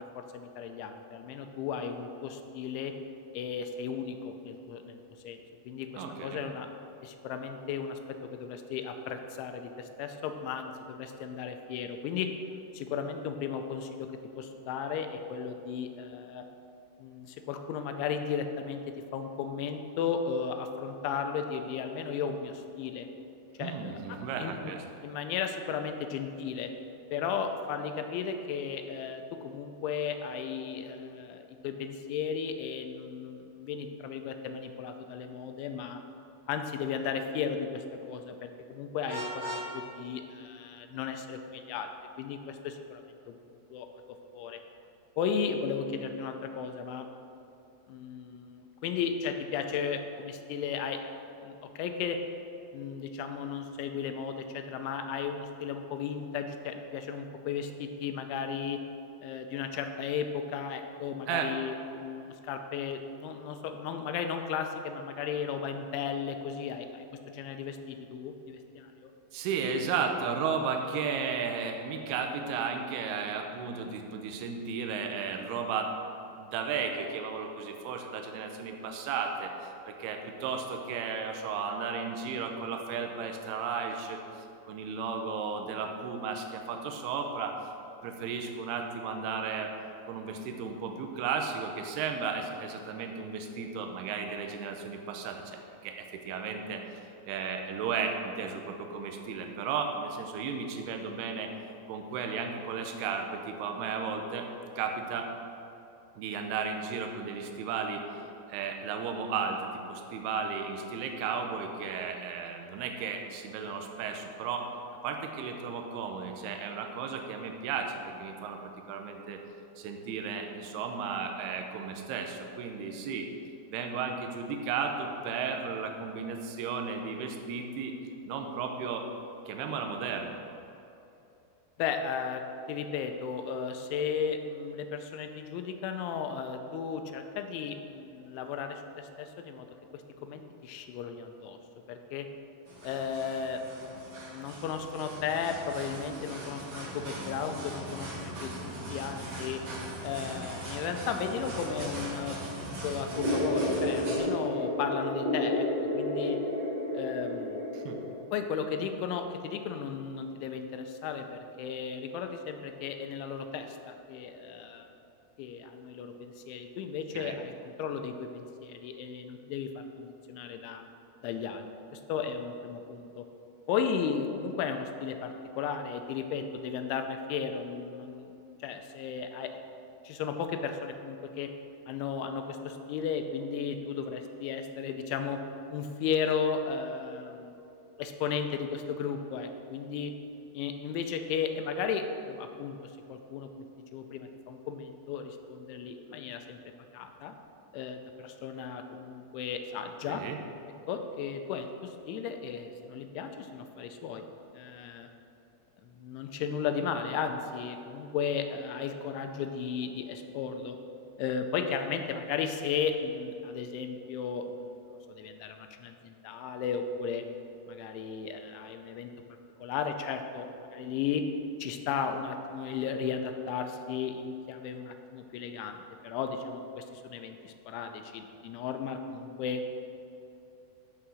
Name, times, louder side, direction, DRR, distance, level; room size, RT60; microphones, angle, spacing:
voice 1, 0.0-3.0 3.3-5.4 5.7-6.7 7.0-12.3 12.7-14.1 14.4-16.4 17.0-23.1 23.6-24.7 25.0-26.7 27.1-36.0 36.5-41.9 42.2-43.4 43.7-43.9 44.3-44.6 45.2-47.1 47.9-51.1 51.4-52.2 52.7-58.8 59.2-69.1 131.8-132.4 132.7-139.7 139.9-141.6 141.9-142.3 142.8-149.6 150.0-156.4 156.9-157.7 158.3-164.9 165.4-170.8 171.2-173.2 173.7-178.4 178.6-179.6 180.0-181.5 181.9-185.4 185.7-187.6 188.0-190.1 190.5-192.8 193.1-193.6 193.9-196.6 196.9-197.4 197.7-200.2 200.9-204.3 204.5-205.1 205.8-210.8 211.2-214.7 215.1-217.2 217.7-219.1 219.6-221.2 221.6-229.6, left 6 dB, 85° left, 6 dB, 3.0 m, -35 dB
voice 2, 6.0-6.4 23.6-24.8 61.3-61.5 69.3-75.9 76.4-87.6 88.0-89.7 90.1-96.8 97.3-101.5 101.9-104.5 104.8-105.3 106.2-108.0 108.5-114.7 115.0-119.4 119.8-123.3 123.7-127.9 128.3-129.1 129.5-130.4 157.7-158.0 167.1-167.4 200.1-200.4, right 5 dB, 80° right, 4 dB, 2.4 m, -34 dB
Vehicle horn car horn honking, 39.1-39.7, equal, 30° right, 1.1 m, -36 dB
sound 1, 142.7-154.2, right 1 dB, 65° right, 1.4 m, -41 dB
sound 2, 153.1-158.1, left 1 dB, 45° right, 0.5 m, -30 dB
11.5 x 4.8 x 6.3 m, 2.8 s
omnidirectional pair, 5.4 m